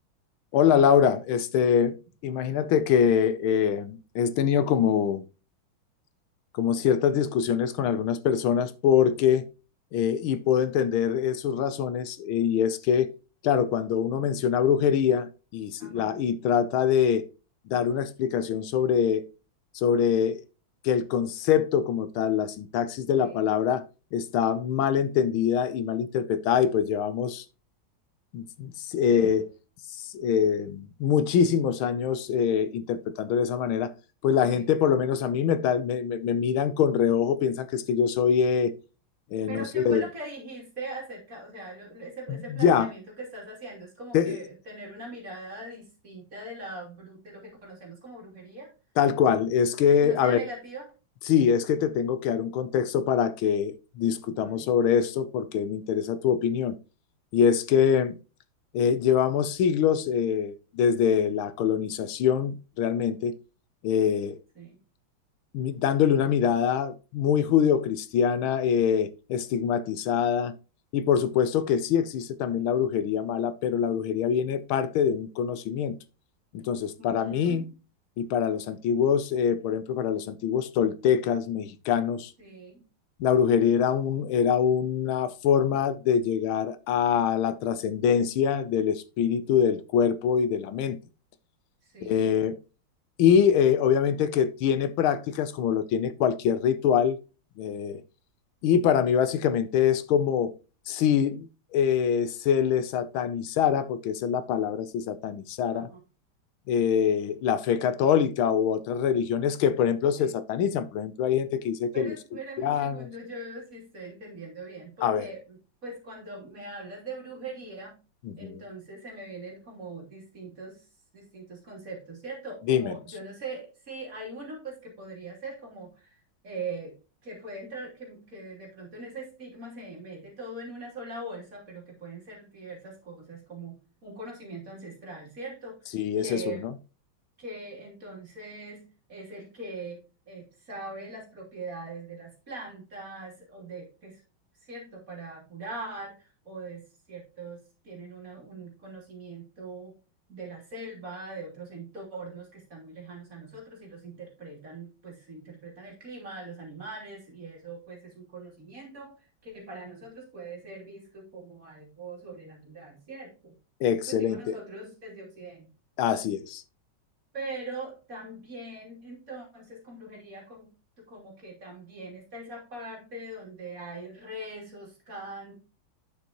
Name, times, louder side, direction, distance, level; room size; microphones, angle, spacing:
voice 1, 0.5-1.9 2.2-5.2 6.5-9.5 9.9-13.1 13.4-17.3 17.7-19.2 19.7-20.4 20.8-23.8 24.1-27.4 28.3-29.5 30.0-33.9 34.2-38.7 39.3-40.0 42.5-42.9 44.1-44.4 49.0-50.4 51.3-56.8 57.3-58.2 58.7-63.4 63.8-64.4 65.5-70.5 70.9-76.0 76.5-77.6 78.2-82.3 83.2-91.0 92.0-92.6 93.2-97.2 97.6-98.0 98.6-100.5 100.9-101.5 101.7-105.9 106.7-112.1 112.6-113.1 115.0-115.3 118.2-118.6 122.7-123.0 135.9-136.7 163.8-164.5 166.0-166.6, left 8 dB, 80° left, 1.5 m, -24 dB
voice 2, 15.8-16.1 23.2-23.5 29.1-29.3 34.5-34.7 39.5-48.7 50.0-50.9 54.4-54.7 64.6-64.8 77.0-77.7 82.4-82.8 91.8-92.4 105.7-106.0 110.2-110.3 111.9-118.0 118.4-120.8 121.1-127.0 127.2-135.9 136.2-136.7 137.4-140.0 140.3-144.2 144.6-150.0 150.3-163.5 164.1-165.7 167.3-170.7 171.0-175.7, right 2 dB, 40° right, 3.5 m, -41 dB
9.2 x 6.9 x 3.0 m
omnidirectional pair, 2.3 m